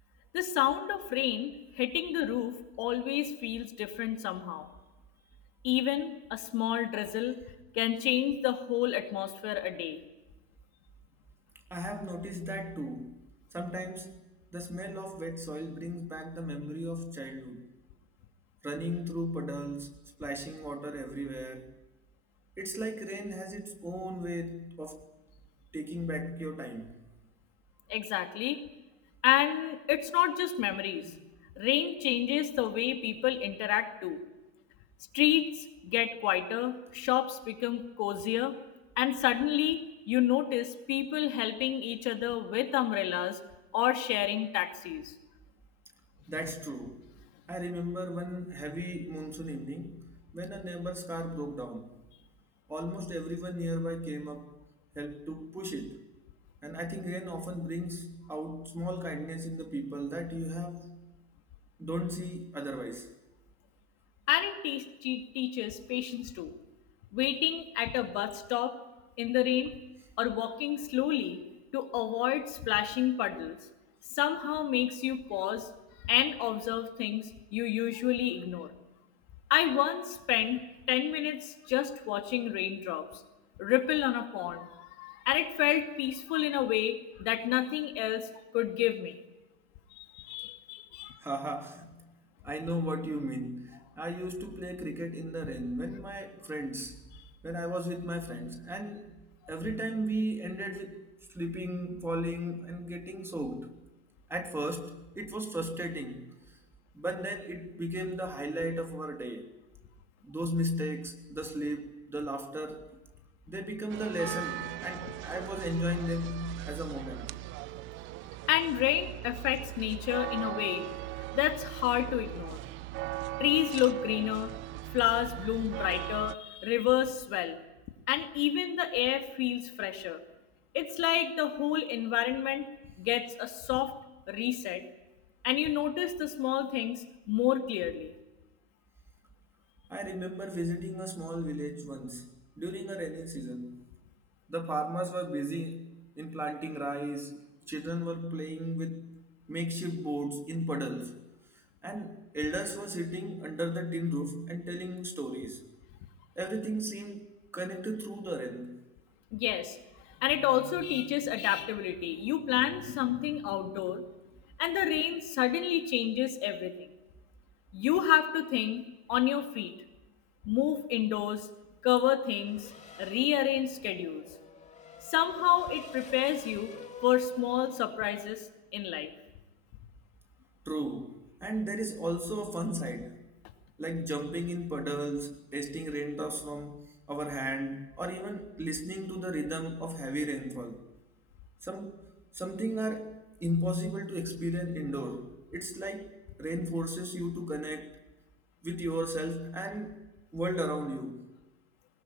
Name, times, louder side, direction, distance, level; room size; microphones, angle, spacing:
voice 1, 0.3-4.7 5.6-7.4 7.7-10.0 27.9-28.6 29.2-31.1 31.6-34.2 35.1-38.5 39.0-39.8 40.1-43.4 43.7-45.1 64.3-66.5 67.1-68.7 69.2-69.7 70.2-71.4 71.7-73.6 74.2-75.7 76.0-78.7 79.5-80.6 80.9-83.1 83.6-88.3 88.5-89.2 89.9-91.2 118.5-120.9 121.3-122.6 123.4-124.5 124.9-127.6 128.1-130.2 130.7-132.7 133.0-133.9 134.3-134.8 135.4-138.1 159.3-159.8 160.2-164.0 164.6-166.9 167.7-168.8 169.1-169.7 170.4-171.5 171.8-172.7 173.0-174.2 175.1-176.7 177.0-178.5 178.7-179.1, left 14 dB, 50° left, 2.5 m, -29 dB
voice 2, 11.7-13.1 13.5-14.2 14.5-17.6 18.6-19.9 20.2-21.7 22.6-25.0 25.7-26.9 31.0-31.2 46.3-47.0 47.5-50.0 50.3-51.9 52.7-54.5 54.9-56.0 56.6-60.9 61.8-63.1 91.2-92.1 92.4-97.0 97.4-99.2 99.5-101.0 101.3-103.7 104.3-106.2 106.9-109.5 110.2-112.9 113.5-117.3 139.9-142.3 142.6-143.8 144.5-147.4 147.7-149.1 149.5-151.2 151.8-155.6 156.4-157.2 157.5-158.8 180.6-183.2 183.8-186.8 187.1-190.8 191.6-192.0 192.3-193.1 193.4-196.1 196.4-197.9 198.6-200.0 200.3-201.2, equal, 5° right, 3.2 m, -35 dB
sound 1, 113.9-126.3, right 17 dB, 35° right, 0.8 m, -39 dB
Race car auto racing / Accelerating revving vroom, 172.2-177.9, left 6 dB, 20° left, 2.9 m, -49 dB
24.0 x 21.5 x 9.2 m
hypercardioid pair, 130°, 34 cm